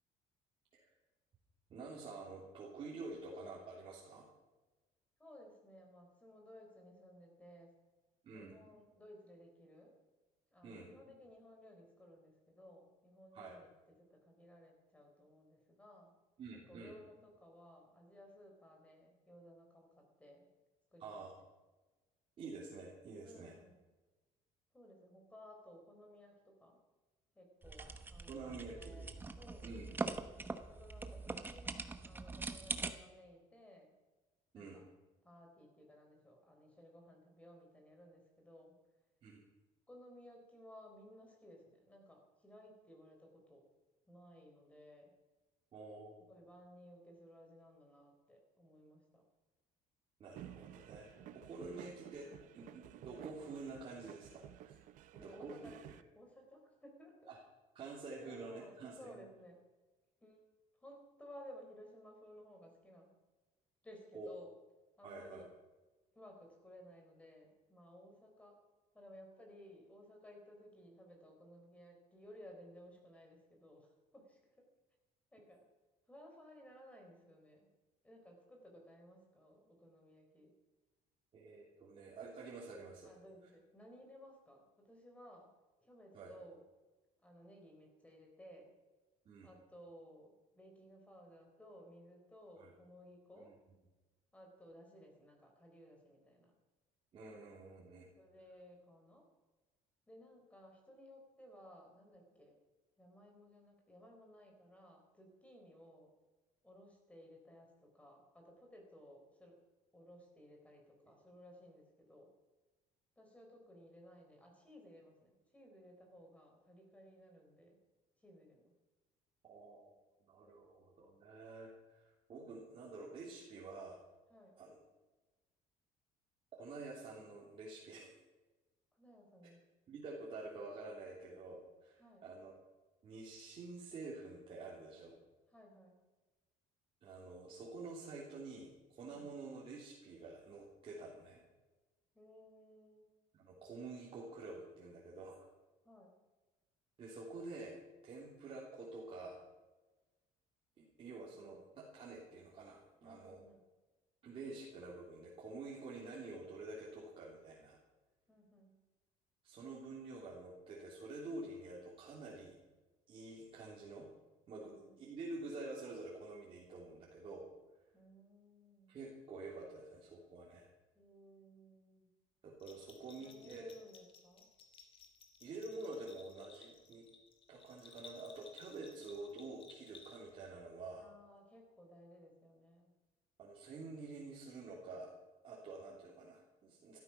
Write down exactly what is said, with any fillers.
ナミさん、あの、得意料理とかなんかありますか？そうですね。まあ、私もドイツに住んでて、基うん。本ドイツでできる。あの、基本うん。的に日本料理作るんですけど、日本の料理っはい。てちょっと限られちゃうと思うんですが、うん。結構うん。餃子とかはアジアスーパーで餃子の皮買って作りますね。ああ、いいですね。いいでうんうすね。ん。そうですね。他、あとお好み焼きとか結構、あの、お好み焼き。う味を、そうですね。ん。あとなんか普通に、あの、友達と招いて、なんか、うん。パーティーっていうかなんでしょう。あの、一緒にご飯食べようみたいにやるんですけど、うん。お好み焼きはみんな好きですね。なんか、嫌いって言われたことないので、すごいおー、万人受けする味なんだなって思いました。なるほどね。お好み焼きってどこ風な感じですか？どこ大阪、風？大阪風。あ、関西風のね。関西風。そうですね。うん、本当はでも広島風の方が好きなんですけお、ど、あんまりはいはい。うまく作れないので、まあ大阪、まあでもやっぱり大阪行った時に食べたお好み焼きよりは全然美味しくないですけど、美味しくない。なんか、ふわふわにならないんですよね。なんか作ったことありますか？お好み焼き。えっとね、あ、ありますありまあ、す。ドイツで。何入れますか？私は、キャベツはい。と、あの、ネギめっちゃ入れて、あうん。と、ベーキングパウダーと水と小はい。麦粉、うん。あと、だしです。なんか、顆粒だしみたいな。うんうんうんうん。それかな。で、なんか、人によっては、なんだっけ、山芋じゃなくて、山芋ないから、ズッキーニをおろして入れたやつとか、あとポテトをする、おろして入れたりとかするらしいんですけど、私は特に入れないで、あ、チーズ入れますね。チーズ入れた方がカリカリになるんで、チーズ入れます。ああ、なるほどね。僕、なんだろう、レシピは、はい。あの、粉屋さんのレシピ粉屋さんのレシ見たことあるかわからないけど、ピ。はい。あの、日清製粉ってあるでしょ？はいはい。あの、そこのサイトに粉はい。物のレシピが載ってたのね。へー。あの、小麦粉クラブって言うんだけど、はい。で、そこで天ぷら粉とか、い要はその、た種っていうのかな。うんうんうあの、ん。ベーシックな部分で小麦粉に何をどれだけ溶くかみたいな、うんうん。その分量が乗ってて、それ通りにやるとかなりいい感じの、まあ、ぐ入れる具材はそれぞれ好みでいいと思うんだけど、うーん。結構良かったですね、そこはね。へー。だからそこ見何入れるんて、ですか？入れるものでも同じ、似た感じかな。あと、キャベツをどう切るかみたいなのは、ああー、結構大事ですよね。あの、千切りにするのか、あとはなんていうのかな。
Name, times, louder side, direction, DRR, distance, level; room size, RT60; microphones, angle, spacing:
voice 1, 1.7-4.3 8.2-8.5 10.6-10.9 13.3-13.5 16.4-16.9 21.0-21.3 22.4-23.5 27.8-27.9 28.3-29.1 29.6-30.1 34.5-34.8 39.2-39.4 45.7-46.2 50.2-54.8 55.2-55.7 57.3-57.4 57.7-59.2 64.1-64.3 65.0-65.4 81.3-83.1 86.1-86.3 89.2-89.5 92.6-92.7 93.4-93.5 97.1-98.1 119.4-119.9 120.3-124.0 124.6-124.8 126.5-128.2 129.9-132.5 133.0-135.2 137.0-141.4 143.3-145.5 147.0-147.8 148.0-149.4 150.8-153.4 154.2-157.8 159.4-162.5 163.1-164.1 164.5-167.4 168.9-170.7 172.4-173.7 175.4-177.0 177.5-181.0 183.4-185.1 185.4-187.0, right 3 dB, 40° right, -4 dB, 3.3 m, -49 dB
voice 2, 5.2-7.7 8.3-10.0 10.5-13.7 14.0-16.1 16.7-20.5 20.9-21.2 23.2-23.8 24.7-26.8 27.3-30.2 30.7-33.9 34.5-34.8 35.2-38.7 39.9-43.6 44.1-45.1 46.2-49.2 51.2-51.9 55.1-57.3 58.2-59.6 60.2-60.4 60.8-63.1 63.8-64.5 65.0-65.5 66.1-68.6 68.9-74.7 75.3-75.6 76.1-77.7 78.0-80.5 83.0-85.5 85.8-86.6 87.2-88.7 89.4-93.5 94.3-96.5 98.2-99.3 100.1-102.5 103.0-106.1 106.6-109.6 109.9-112.3 113.2-117.8 118.2-118.7 124.3-124.6 128.9-129.6 132.0-132.3 135.5-136.0 139.0-139.3 142.1-143.1 145.8-146.1 151.2-151.6 153.0-153.6 158.3-158.8 164.6-165.0 167.9-168.9 170.9-172.1 172.9-174.5 178.8-179.1 181.0-182.9, equal, 10° left, 2 dB, 4.2 m, -58 dB
sound 1, 27.6-32.9, right 3 dB, 15° right, 1.0 m, -43 dB
sound 2, 50.4-56.0, right 12 dB, 65° right, 0.8 m, -54 dB
Bell, 172.6-180.5, left 4 dB, 40° left, 2.6 m, -59 dB
16.0 x 13.5 x 5.9 m, 1.2 s
cardioid pair, 150°, 14 cm